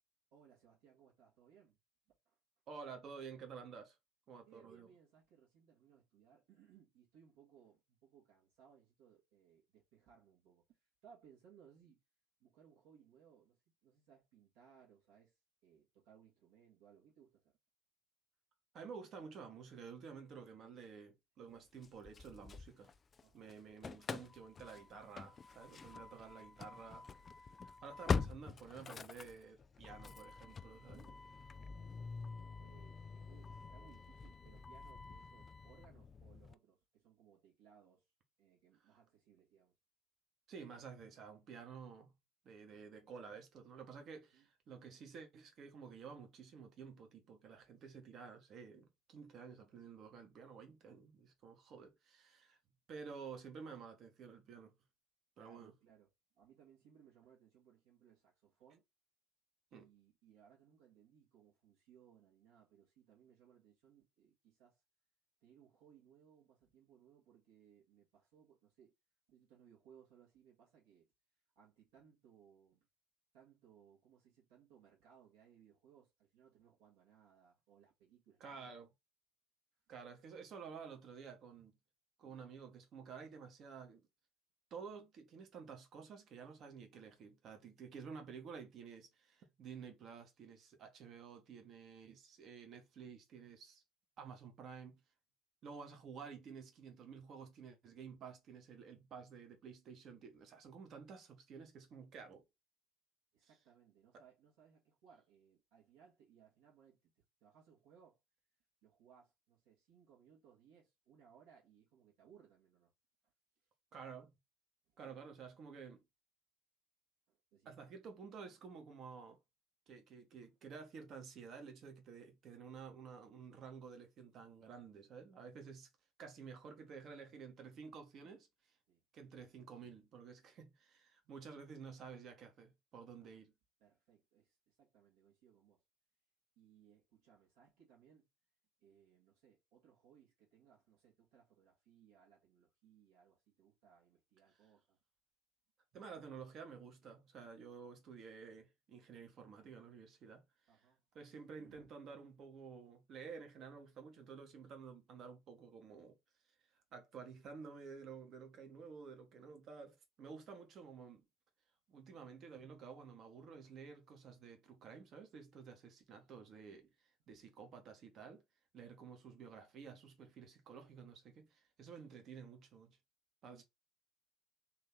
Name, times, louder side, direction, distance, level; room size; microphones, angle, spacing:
voice 1, 0.3-1.8 2.1-2.4 4.4-12.0 12.4-17.6 23.2-23.6 30.9-31.3 32.6-38.1 38.4-39.7 44.3-44.5 55.4-56.1 56.3-58.8 59.7-64.8 65.4-68.9 69.3-71.1 71.6-72.9 73.3-78.7 103.3-108.2 108.8-112.9 113.6-113.7 114.9-115.2 117.3-117.8 128.9-129.0 133.2-133.4 133.8-135.8 136.6-138.3 138.8-145.0 150.7-151.0 151.5-151.9 153.2-153.3 167.3-167.4 173.5-173.6, right 8 dB, 65° right, 2.0 m, -66 dB
voice 2, 2.7-4.0 4.3-4.9 18.7-22.9 23.3-27.1 27.4-31.0 40.5-42.1 42.4-52.6 52.9-54.7 55.4-55.7 59.7-59.9 78.4-78.9 79.9-81.7 82.2-84.1 84.7-93.8 94.2-95.0 95.6-102.4 103.4-103.5 113.9-114.3 115.0-116.0 117.6-119.4 119.9-125.9 126.2-128.8 129.1-133.5 145.9-150.4 151.1-156.2 156.9-161.2 161.9-168.4 168.7-173.0 173.4-173.6, right 6 dB, 50° right, 1.5 m, -52 dB
Engine starting / Slam, 21.8-23.2 23.5-36.5, left 5 dB, 30° left, 0.4 m, -45 dB
3.9 x 3.4 x 3.9 m
hypercardioid pair, 65°, 0 cm